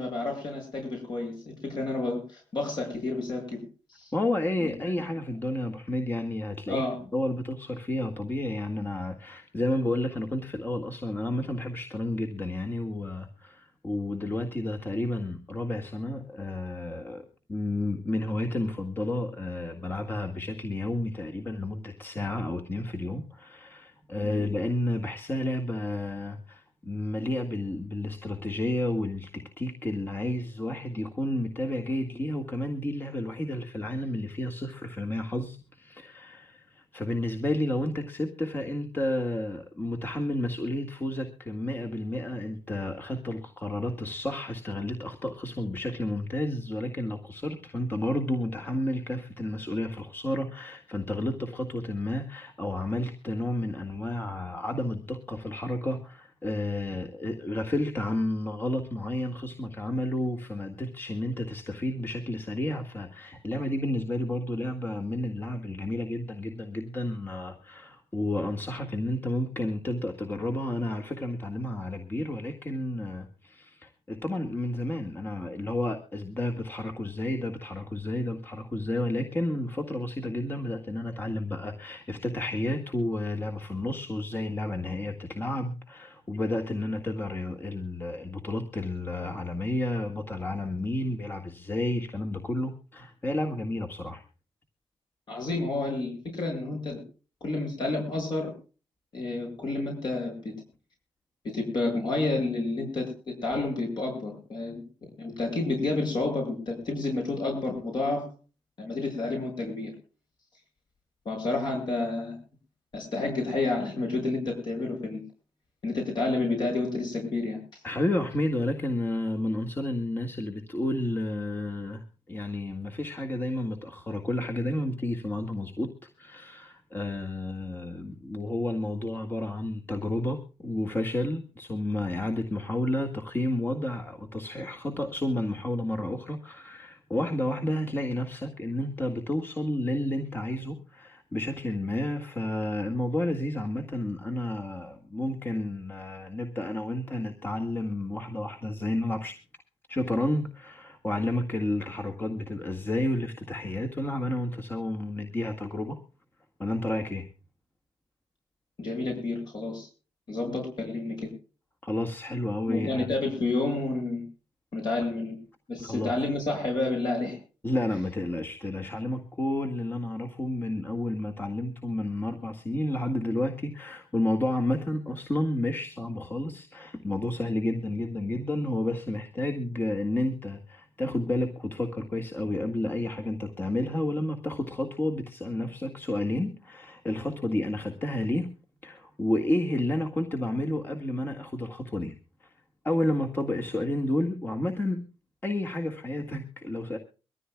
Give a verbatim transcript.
ما بعرفش انا استقبل كويس. الفكره ان انا ب- بخسر كتير بسبب كده. ما هو ايه، اي حاجه في الدنيا يا ابو حميد يعني هتلاقيك في اه. الاول بتخسر فيها طبيعي. يعني انا زي ما بقول لك، انا كنت في الاول اصلا، انا مثلا بحب الشطرنج جدا يعني و... ودلوقتي ده تقريبا رابع سنه آه، م- من هواياتي المفضله. آه، بلعبها بشكل يومي تقريبا لمده ساعه او اتنين في اليوم. آه، مم. لأن بحسها لعبة مليئة بال... بالاستراتيجية والتكتيك اللي عايز واحد يكون متابع جيد ليها. وكمان دي اللعبة الوحيدة اللي في العالم اللي فيها صفر في المية حظ. فبالنسبة لي لو انت كسبت فانت متحمل مسؤولية فوزك مية بالمية. انت خدت القرارات الصح، استغلت اخطاء خصمك بشكل ممتاز. ولكن لو خسرت فانت برضو متحمل كافة المسؤولية في الخسارة. فانت غلطت في خطوة ما، او عملت نوع من انواع عدم الدقة في الحركة. آه، غفلت عن غلط معين خصمك عمله، فما قدرتش ان انت تستفيد بشكل سريع. اللعبة دي بالنسبة لي برضو لعبة من اللعب الجميلة جدا جدا جدا. آه، وأنصحك إن أنت ممكن تبدأ تجربها. أنا على فكرة متعلمها على كبير، ولكن آه، طبعا من زمان أنا اللي هو ده بتحركه إزاي، ده بتحركه إزاي، ده بتحركه إزاي. ولكن من فترة بسيطة جدا بدأت إن أنا أتعلم بقى افتتاحيات ولعبة في النص، وإزاي اللعبة النهائية بتتلعب. وبدأت إن أنا أتابع الريا- ال- البطولات العالمية، بطل العالم مين بيلعب إزاي، الكلام ده كله. هي لعبة جميلة بصراحة. عظيم. هو الفكره ان انت كل ما تتعلم اثر، آه، كل ما انت بت- بتبقى مهيأ للي انت التعلم بيبقى اكبر. آه، انت اكيد بتقابل صعوبه، انت بتبذل مجهود اكبر مضاعف لما تيجي تتعلم وانت كبير. فبصراحه انت استحق تحية على المجهود اللي انت بتعمله في ال... ان انت تتعلم البتاعه دي وانت لسه كبير يعني. حبيبي يا حميد، ولكن آه، من أنصار الناس اللي بتقول آه، يعني مفيش حاجة دايما متأخرة، كل حاجة دايما بتيجي في ميعادها مظبوط. آه، وهو الموضوع عبارة عن تجربة وفشل، ثم إعادة محاولة، تقييم وضع وتصحيح خطأ، ثم المحاولة مرة أخرى. واحدة واحدة هتلاقي نفسك إن أنت بتوصل للي أنت عايزه بشكل ما. فالموضوع لذيذ عامة. أنا ممكن آه، نبدأ أنا وأنت نتعلم واحدة واحدة إزاي نلعب ش- شطرنج، وأعلمك التحركات بتبقى إزاي والافتتاحيات، ونلعب أنا وأنت سوا ونديها تجربة. ولا أنت رأيك إيه؟ جميله كبير. خلاص نظبط وكلمني كده. خلاص، حلو أوي. ممكن نتقابل في يوم ون... ونتعلم، بس خلاص، تعلمني صح بقى بالله عليك. لا لا، ما تقلقش تقلقش، هعلمك كل اللي انا اعرفه من اول ما اتعلمته من اربع سنين لحد دلوقتي. والموضوع عامة اصلا مش صعب خالص. الموضوع سهل جدا جدا جدا. هو بس محتاج ان انت تاخد بالك وتفكر كويس قوي قبل اي حاجة انت بتعملها. ولما بتاخد خطوة بتسأل نفسك سؤالين: الخطوة دي انا خدتها ليه؟ وايه اللي انا كنت بعمله قبل ما انا اخد الخطوة دي؟ اول لما تطبق السؤالين دول، وعامة اي حاجة في حياتك لو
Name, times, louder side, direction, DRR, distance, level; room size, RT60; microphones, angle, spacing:
voice 1, 0.0-4.1 4.6-4.7 6.7-7.0 24.2-24.4 95.3-97.0 97.4-98.5 99.1-100.5 101.4-104.8 105.2-108.3 108.8-109.9 111.3-112.4 112.9-115.2 115.8-117.8 158.8-159.9 160.3-161.3 162.7-164.2 164.7-165.4 165.7-167.4, left 2 dB, 50° left, 1 dB, 6.9 m, -30 dB
voice 2, 4.1-6.9 7.1-94.2 117.8-125.9 126.2-149.4 149.9-156.0 156.6-157.3 161.8-163.1 165.8-166.1 167.6-188.5 188.8-192.1 192.4-192.5 192.8-195.0 195.4-197.0, left 1 dB, 20° left, 3 dB, 1.8 m, -31 dB
23.5 x 14.5 x 2.3 m, 0.34 s
cardioid pair, 120°, 10 cm